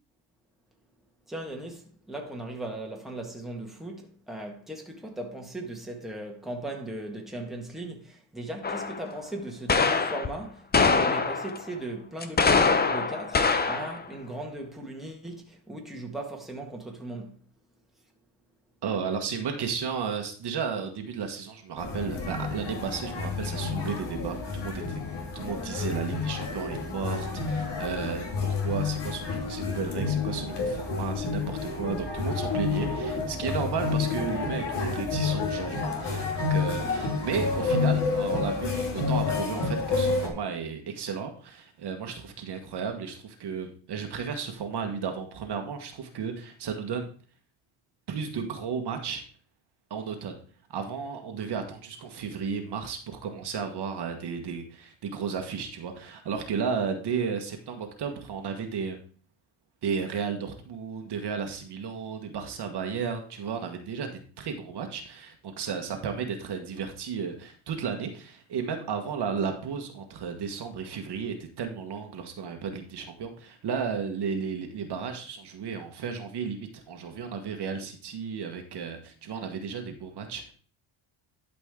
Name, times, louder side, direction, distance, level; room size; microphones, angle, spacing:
voice 1, 1.3-17.3, right 1 dB, ahead, 1.7 m, -38 dB
sound 1, 8.6-9.1 9.7-10.3 10.7-11.6 12.2-14.0, left 4 dB, 20° left, 0.7 m, -23 dB
voice 2, 18.8-25.0 25.3-47.1 48.1-49.2 49.9-50.4 50.7-59.0 59.8-80.5, right 6 dB, 50° right, 1.5 m, -33 dB
sound 2, 21.8-40.3, left 4 dB, 55° left, 2.3 m, -29 dB
11.5 x 5.2 x 3.7 m
cardioid pair, 115°, 50 cm